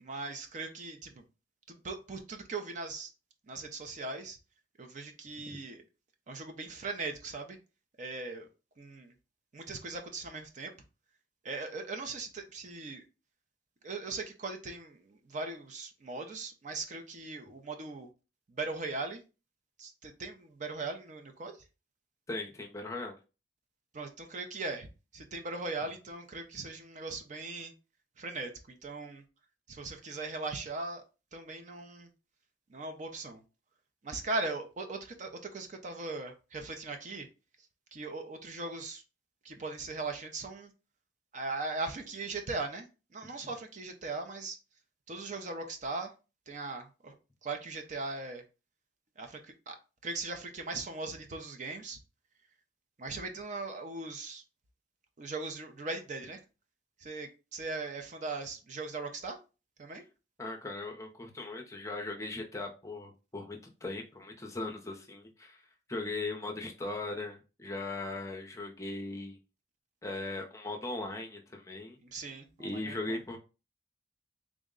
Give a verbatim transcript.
Mas creio que, tipo, tu, por, por tudo que eu vi nas, nas redes sociais, eu vejo que é um jogo bem frenético, sabe? É, com muitas coisas acontecendo ao mesmo tempo. É, eu, eu não sei se... te- se eu, eu sei que C O D tem vários modos, mas creio que o modo Battle Royale... te- Tem Battle Royale no, no C O D? Tem, tem Battle Royale. Pronto, então creio que é. Se tem Battle Royale, então eu creio que seja um negócio bem frenético. Então, se você quiser relaxar, também não, não é uma boa opção. Mas, cara, o- outra, que eu ta- outra coisa que eu tava refletindo aqui, que o- outros jogos que podem ser relaxantes são a, a franquia G T A, né? Não, não só a franquia G T A, mas todos os jogos da Rockstar. Tem a, claro que o G T A é a franquia, a- creio que seja a franquia mais famosa de todos os games. Mas também tem a- os, os jogos do do Red Dead, né? Você você é é fã das- dos jogos da Rockstar também? Ah, cara, eu, eu curto muito. Já joguei G T A por, por muito tempo, muitos anos assim. Joguei o modo história, já joguei é, o modo online também. Sim, online E é muito joguei bom. por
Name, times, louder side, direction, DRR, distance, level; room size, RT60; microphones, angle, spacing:
voice 1, 0.0-1.2 1.7-3.1 3.5-4.4 4.8-5.8 6.3-7.6 8.0-8.5 8.8-9.1 9.5-10.7 11.4-13.0 13.8-18.1 18.5-19.2 19.8-21.6 23.9-27.7 28.2-29.2 29.7-31.0 31.3-32.1 32.7-33.4 34.0-37.3 37.9-39.0 39.4-40.7 41.3-44.6 45.1-46.1 46.5-47.1 47.4-48.4 49.2-49.8 50.0-52.0 53.0-54.4 55.2-56.4 57.0-59.4 59.8-60.1 72.0-73.2, right 3 dB, 45° right, 6 dB, 0.5 m, -39 dB
voice 2, 22.3-23.2 60.4-65.6 65.9-69.4 70.0-72.0 72.6-73.4, left 2 dB, 15° left, 2 dB, 0.5 m, -38 dB
3.5 x 2.1 x 3.6 m, 0.31 s
head